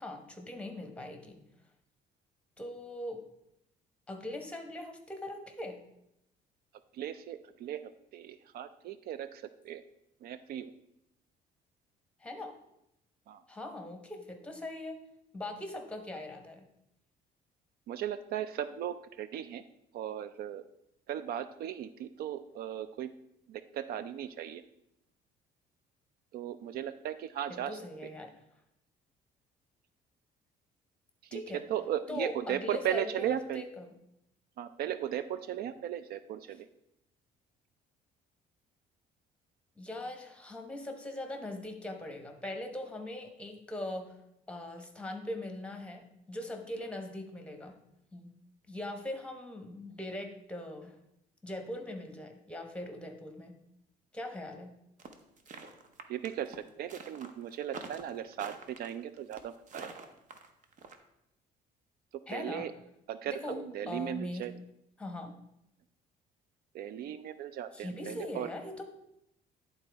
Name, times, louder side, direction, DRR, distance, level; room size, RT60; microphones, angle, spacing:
voice 1, 0.0-1.4 2.6-3.2 4.1-5.8 12.2-12.5 13.5-15.0 15.3-16.7 27.5-28.3 31.3-31.6 32.1-33.9 39.8-44.1 44.5-47.8 48.1-48.4 48.7-51.0 51.4-53.6 54.1-54.7 62.3-62.7 63.3-63.6 63.9-64.5 65.0-65.3 67.7-68.8, left 1 dB, 5° left, 4 dB, 1.1 m, -41 dB
voice 2, 6.9-9.8 10.2-10.7 13.3-13.4 17.9-19.6 19.9-20.6 21.1-23.1 23.5-24.6 26.3-27.8 31.2-31.4 31.7-33.6 34.6-36.7 56.1-59.9 62.3-62.7 63.1-64.5 66.7-68.5, right 10 dB, 65° right, 13 dB, 0.4 m, -37 dB
sound 1, 55.0-61.0, right 4 dB, 45° right, 0.8 m, -46 dB
10.5 x 4.1 x 3.4 m, 0.81 s
cardioid pair, 110°, 17 cm